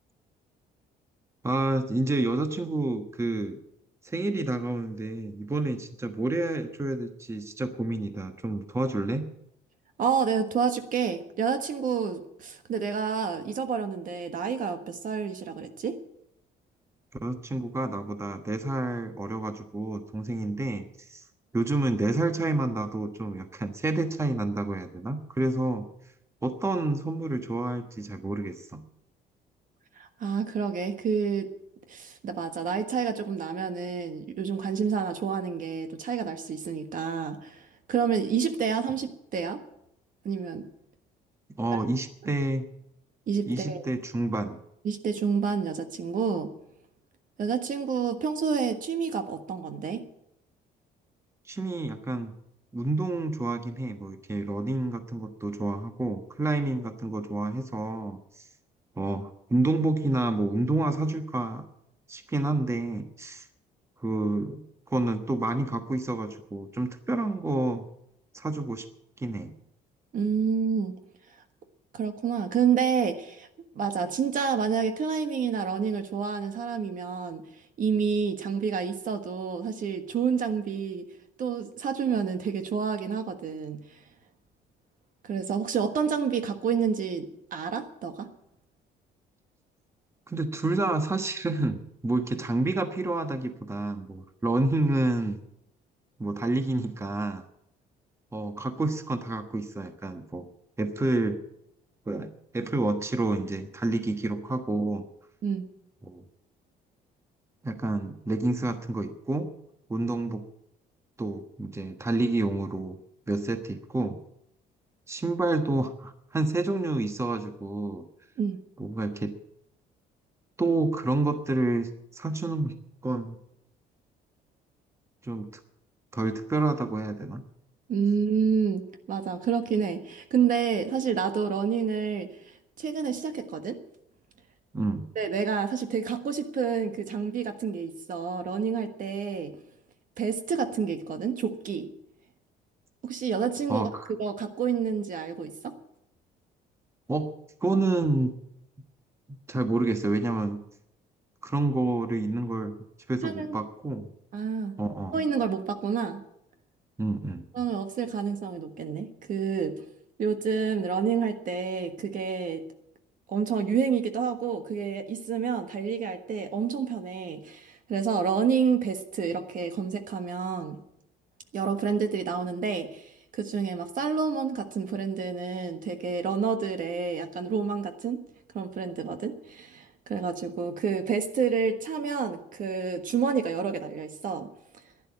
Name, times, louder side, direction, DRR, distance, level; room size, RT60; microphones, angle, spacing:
voice 1, 1.4-3.6 4.0-9.3 17.2-21.2 21.5-25.8 26.4-28.8 41.6-42.7 43.4-44.6 51.4-52.3 52.7-58.5 59.0-61.6 62.1-63.5 64.0-64.6 64.9-67.8 68.3-68.9 69.2-69.5 90.3-95.4 96.2-97.4 98.3-100.4 100.8-101.4 102.1-102.3 102.5-105.0 106.0-106.2 107.6-109.5 109.9-110.4 111.2-113.0 113.3-114.2 115.1-118.1 118.8-119.3 120.6-122.7 123.0-123.4 125.2-125.5 126.1-127.4 134.7-135.1 143.7-144.1 147.1-147.3 147.6-148.3 149.3-150.6 151.4-152.8 153.1-154.1 154.8-155.2 157.0-157.5, right 2 dB, 15° right, 7 dB, 1.2 m, -29 dB
voice 2, 10.0-16.0 30.0-31.5 31.9-39.6 40.2-40.7 43.3-43.8 44.8-46.5 47.4-50.1 70.1-70.9 71.9-73.5 73.7-77.4 77.8-81.1 81.4-83.9 85.2-88.3 105.4-105.6 118.4-118.6 127.9-133.8 135.1-139.6 140.2-141.9 143.0-143.9 144.2-145.8 153.2-153.5 154.3-154.7 155.1-156.2 157.5-159.8 160.2-162.7 163.3-170.8 171.5-178.3 178.5-184.5, right 6 dB, 50° right, 8 dB, 1.4 m, -29 dB
11.5 x 10.5 x 8.6 m, 0.79 s
cardioid pair, 110°, 17 cm